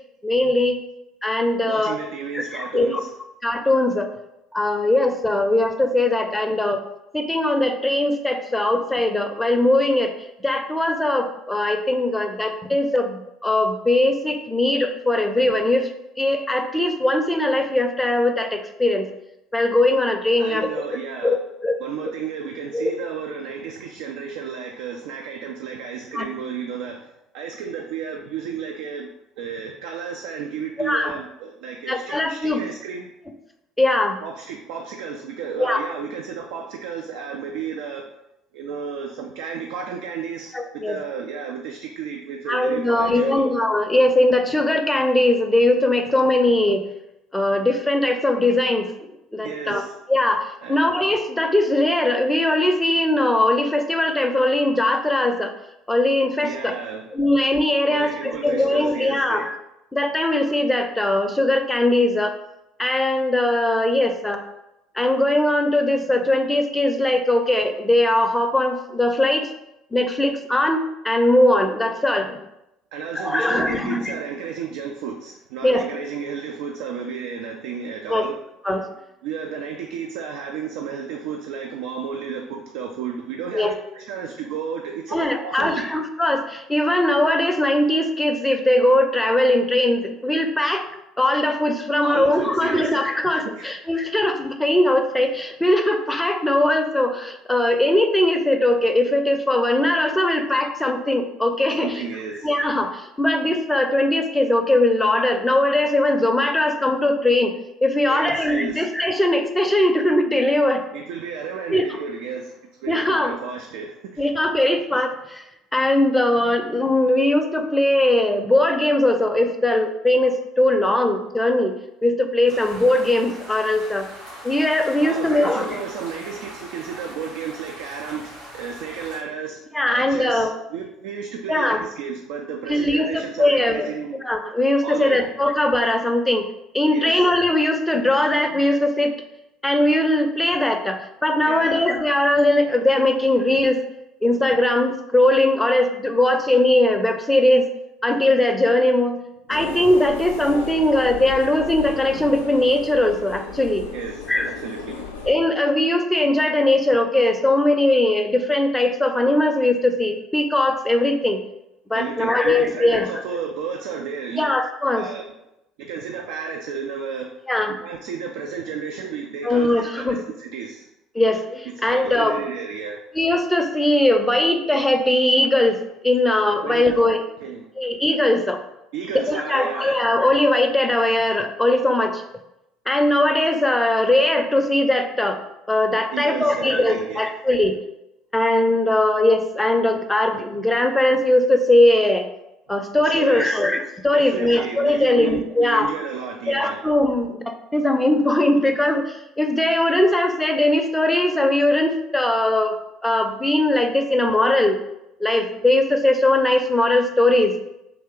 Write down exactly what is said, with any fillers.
mainly, and uh, Watching the T V's you know, cartoons. cartoons. Uh, yes, uh, we have to say that. And uh, sitting on the train steps outside uh, while moving it, that was a, uh, I think uh, that is a, a basic need for everyone. You have, eh, at least once in a life, you have to have that experience. While going on a train, you have And uh, yeah, one more thing, uh, we can see the our nineties kids generation like uh, snack items like ice cream, or you know the ice cream that we are using like a uh, colors and give it to the yeah, uh, like a the stick color stick tube. ice cream. Yeah, Pop stick popsicles, we can uh, yeah. yeah, we can say the popsicles, or maybe the you know some candy, cotton candies with Yes. the yeah with the stick. It was uh, very And uh, even enjoyable. uh, yes, in the sugar candies, they used to make so many uh, different types of designs. That uh, Yes, yeah, and nowadays that is rare. We only see in uh, only festival times, only in jatras, uh, only in fest. yeah, In any areas, only temple festival festivals. going, Yes, yeah, right. that time we'll see that uh, sugar candies. Uh, and uh, yes, uh, and going on to this uh, twenties kids, like okay, they uh, hop on the flights, Netflix on, and move on. That's all. And also these twenties kids are encouraging junk foods, not Yes, encouraging healthy foods or maybe nothing at yes, all. of course. We are the ninety kids are having some healthy foods like mom only they cook the food. We don't have Yes. restaurants to go out. It's like Yeah, of optional. of course. Even nowadays, nineties kids, if they go travel in trains, will pack all the foods from our All the own foods, houses, yes. of course. Instead of buying outside, we'll pack now also. Uh, anything is it okay. If it is for one hour also, we'll pack something, okay? Something is. Yeah, but this uh, twenties kids, okay, we'll order. Nowadays, even Zomato has come to train. If we order Yes, in this yes. station, next station, it will be delivered. It will be arrive and delivered. Yes, it's very Yeah. fast. Yeah, very fast. And uh, mm, we used to play board games also. If the train is too long journey, we used to play some board games, or else uh, we uh, we used to make, Also, for some nineties kids, we can see the board games like caroms, uh, snake and ladders, yeah, and chess. uh, We, we used to play like yeah, these games, but the we present used to generations are play. Uh, encouraging yeah, we used to say that online. Chokabara something. In train Yes. only we used to draw that. We used to sit and we will play that. But Yeah. nowadays they are only, they are making reels, Instagram scrolling, or else to watch any uh, web series until their journey moves. I think that is something uh, they are losing the connection between nature also actually. Yes. Absolutely. In uh, we used to enjoy the nature, okay, so many different types of animals we used to see, peacocks, everything. But Everything. nowadays, Different types yes, of uh, birds are there. You yeah, know, of course, uh, we can see the parrots. You know, uh, we yeah. can't see the present generation. We, they can't see the parrots in cities. Yes, It's and very uh, very rare. Yeah. we used to see white-headed eagles in uh, Wait. while going. Okay. E- Eagles, they Eagles. used to Yeah. have, Yeah. yeah, only white-head aware, only so much. And nowadays, uh, rare to see that uh, uh, that type Eagles. of Yeah. eagles Nothing. actually. And uh, yes, and uh, our grandparents used to say uh, stories Stories. also, stories, yeah, Definitely. We we storytelling. we Yeah, enjoyed a lot. we have Yeah. to. That is the main point, because if they wouldn't have said any stories, uh, we wouldn't uh, uh, been like this in a moral life. They used to say so nice moral stories.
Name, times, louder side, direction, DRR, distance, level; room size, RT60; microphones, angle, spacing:
voice 1, 0.2-0.8 1.2-1.9 2.3-3.0 3.4-4.1 4.5-6.8 7.1-10.1 10.4-15.9 16.2-19.1 19.5-20.7 21.2-21.4 21.6-21.8 22.7-22.9 26.1-26.3 30.8-31.1 31.9-32.6 33.8-34.2 35.6-35.8 40.5-41.0 42.5-46.9 47.3-48.9 49.3-49.8 50.1-55.5 55.9-56.8 57.1-59.5 59.9-62.3 62.8-64.4 64.9-69.5 69.9-72.4 73.1-74.2 75.6-75.8 78.1-78.2 78.6-78.9 83.5-83.7 85.1-90.9 91.2-102.0 102.4-107.5 107.8-110.8 111.7-111.9 112.9-113.3 114.2-115.4 115.7-121.7 122.0-124.1 124.4-125.8 129.7-130.5 131.5-131.8 132.7-133.9 134.2-136.5 136.7-139.1 139.6-143.8 144.2-147.7 148.0-149.2 149.5-153.9 154.3-154.5 155.2-161.4 161.9-163.1 164.4-165.1 167.5-167.8 169.4-170.3 171.1-172.4 173.1-175.8 176.0-177.2 177.8-178.6 179.3-182.2 182.9-185.4 185.7-187.8 188.3-192.3 192.7-195.9 196.5-202.7 203.0-204.8 205.2-207.5, left 1 dB, 10° left, 5 dB, 0.5 m, -20 dB
voice 2, 1.6-3.1 20.4-21.3 21.8-29.1 29.4-33.1 34.2-38.0 38.5-43.4 49.4-50.0 50.6-50.8 56.4-57.0 57.9-59.5 72.9-78.4 79.2-85.9 92.0-93.7 101.7-102.5 108.0-108.8 110.9-114.3 122.5-122.7 125.0-134.2 134.8-135.2 136.9-137.1 141.5-141.8 153.9-155.1 161.9-164.6 164.9-165.2 165.8-167.4 167.7-170.9 171.8-173.0 176.6-177.0 177.4-177.7 178.9-180.0 186.1-187.2 193.0-193.6 194.1-196.8, right 6 dB, 60° right, 3 dB, 0.3 m, -32 dB
sound 1, 122.5-129.2, equal, 85° right, 1.2 m, -41 dB
sound 2, 149.5-155.3, left 5 dB, 75° left, 0.4 m, -34 dB
3.3 x 2.9 x 3.5 m, 0.87 s
figure-of-eight pair, 55°, 0 cm